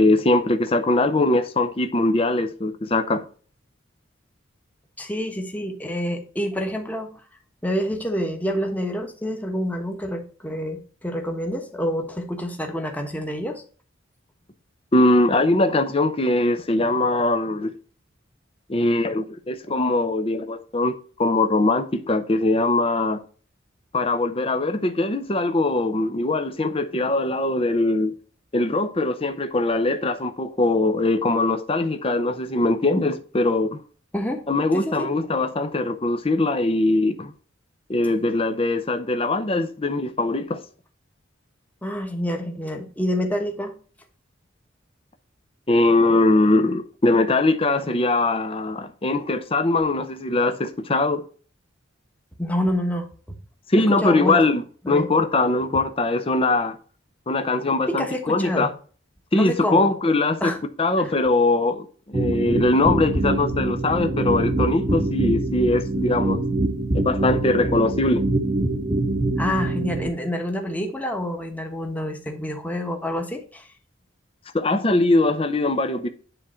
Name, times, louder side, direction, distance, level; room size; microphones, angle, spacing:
voice 1, 0.0-3.3 14.9-17.7 18.7-23.2 23.9-28.1 28.5-33.8 34.5-37.3 37.9-40.6 45.7-51.2 53.7-56.8 57.3-58.7 59.3-60.4 60.8-66.4 66.9-68.2 74.5-76.1, left 2 dB, 30° left, 0.7 m, -21 dB
voice 2, 5.0-7.2 7.6-13.6 34.1-34.4 34.7-35.1 41.8-43.8 52.4-53.4 53.7-54.4 54.8-55.1 57.9-58.7 59.3-59.9 60.4-60.6 61.0-61.1 69.4-73.7, equal, 10° left, 1.2 m, -27 dB
sound 1, 62.1-70.1, right 2 dB, 25° right, 0.9 m, -24 dB
10.0 x 3.8 x 4.3 m
head